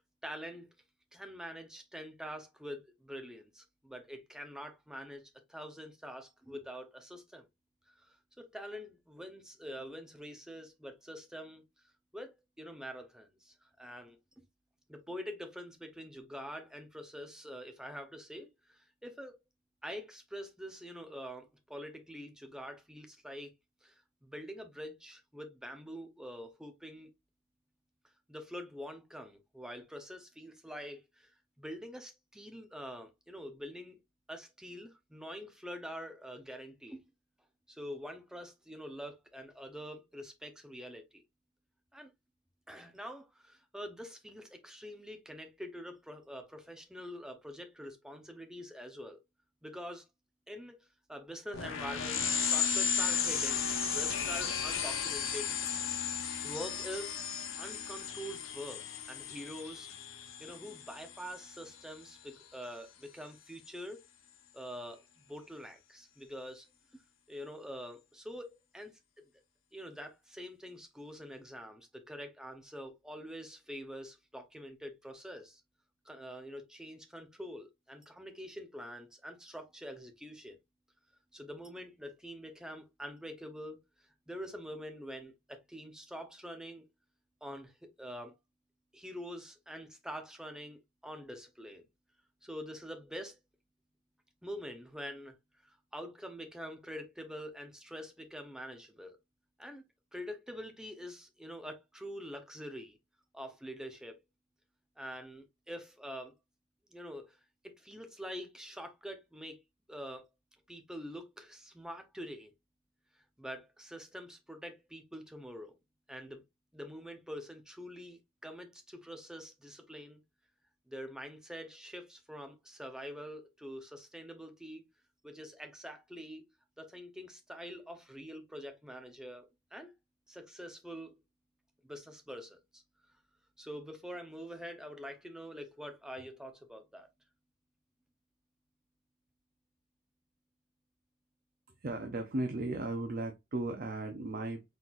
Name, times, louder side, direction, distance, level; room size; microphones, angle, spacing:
voice 1, 0.2-0.7 1.1-7.5 8.0-11.6 12.1-14.2 14.9-19.4 19.8-23.5 23.8-27.1 28.3-31.3 31.6-34.0 34.3-37.0 37.7-41.2 41.9-42.1 42.7-49.2 49.6-50.1 50.5-55.5 56.4-59.9 60.4-64.0 64.5-66.7 67.3-69.3 69.7-75.6 76.0-80.6 81.3-83.8 84.3-86.8 87.4-88.4 88.9-91.9 92.4-93.4 94.4-95.4 95.6-99.2 99.6-99.8 100.1-103.0 103.3-104.2 105.0-106.3 106.9-107.4 107.6-109.6 109.9-110.3 110.7-112.5 113.4-115.7 116.1-116.4 116.7-120.2 120.9-124.8 125.2-126.4 126.8-129.9 130.3-131.1 131.8-132.8 133.6-137.1, equal, 5° right, 0.7 m, -45 dB
sound 1, 51.5-61.7, left 7 dB, 80° left, 0.8 m, -34 dB
voice 2, 141.8-144.6, right 2 dB, 45° right, 0.6 m, -36 dB
4.3 x 3.9 x 2.4 m
head